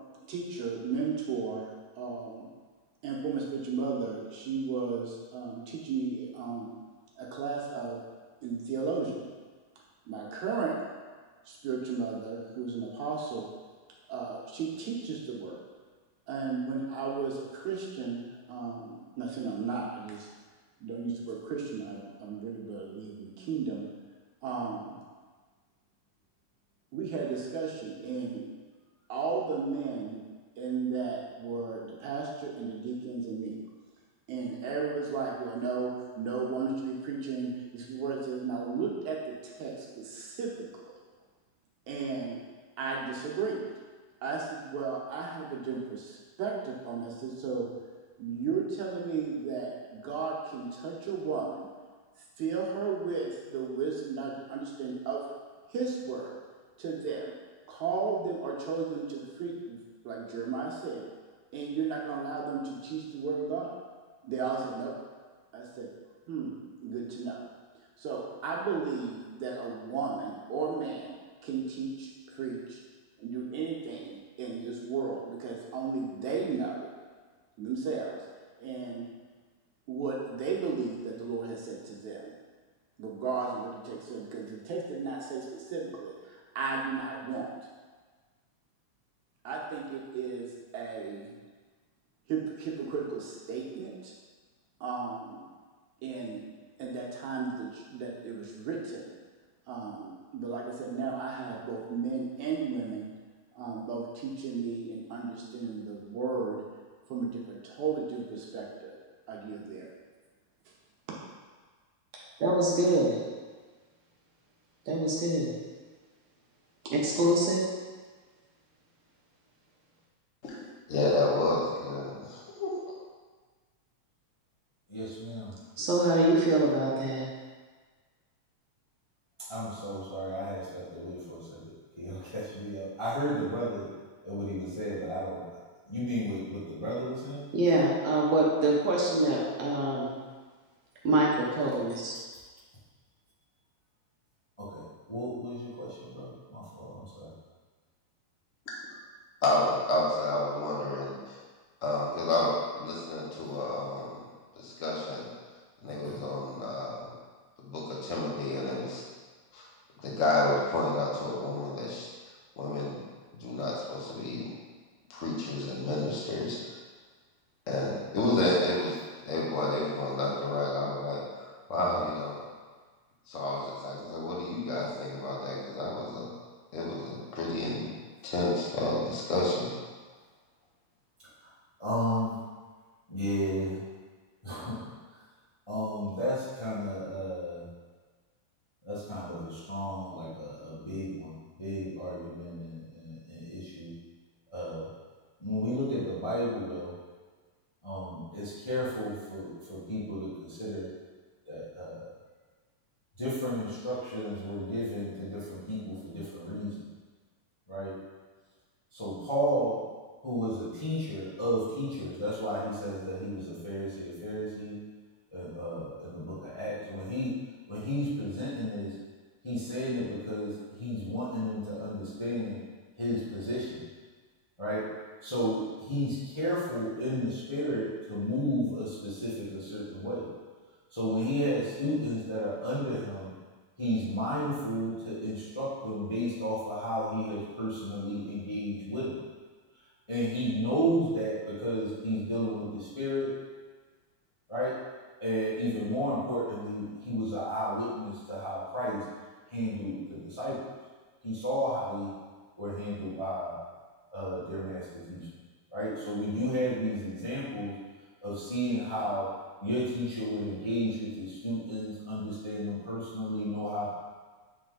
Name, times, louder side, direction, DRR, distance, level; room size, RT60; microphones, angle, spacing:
voice 1, 0.2-1.7 2.0-2.5 3.0-6.8 7.2-8.0 8.4-9.3 10.1-10.7 11.5-13.5 14.1-15.6 16.3-20.3 20.8-23.9 24.4-25.0 26.9-28.5 29.1-30.2 30.6-33.6 34.3-40.9 41.9-42.4 42.8-43.6 44.2-47.7 48.2-51.7 52.4-55.2 55.7-56.3 56.8-57.3 57.7-59.8 60.0-61.1 61.5-63.8 64.2-64.9 65.5-65.9 66.3-66.6 66.8-67.4 68.0-71.2 71.4-72.8 73.2-76.9 77.6-78.2 78.6-79.0 79.9-82.3 83.0-87.5 89.4-90.5 90.7-91.3 92.3-94.1 94.8-95.4 96.0-96.4 96.8-99.1 99.7-103.1 103.5-106.6 107.1-109.0 109.3-109.9, right 5 dB, 90° right, -3 dB, 2.4 m, -34 dB
voice 2, 112.4-113.2 114.9-115.5 116.9-117.6 125.8-127.3 137.5-140.1 141.0-142.1, right 1 dB, 70° right, -4 dB, 1.9 m, -25 dB
voice 3, 120.9-122.7 149.4-151.4 151.8-154.2 154.6-155.3 155.8-157.1 157.6-159.0 159.5-159.7 160.0-162.1 162.6-163.0 163.4-164.5 165.1-166.6 167.7-169.0 169.2-172.4 173.3-176.3 176.7-177.9 178.2-179.7, left 2 dB, 80° left, -4 dB, 0.6 m, -30 dB
voice 4, 124.9-125.5 129.5-131.6 132.0-133.9 134.2-135.4 135.9-137.5 144.6-147.3 156.0-156.2 171.8-171.9 181.8-182.4 183.1-183.8 184.4-184.8 185.7-187.6 188.8-193.9 194.5-194.9 195.4-196.9 197.8-200.9 201.5-202.1 203.2-206.7 207.7-207.9 208.9-209.8 210.2-214.8 215.3-217.3 217.7-218.9 219.4-222.6 223.0-223.8 224.6-224.8 225.2-230.3 230.9-233.3 233.8-239.2 240.1-243.3 244.5-244.7 245.2-249.0 249.5-250.5 251.2-252.1 252.6-253.6 254.1-254.8 255.1-255.2 255.7-257.7 258.2-259.3 259.6-263.9, equal, 25° left, -10 dB, 0.6 m, -33 dB
8.6 x 3.3 x 3.8 m, 1.4 s
omnidirectional pair, 3.3 m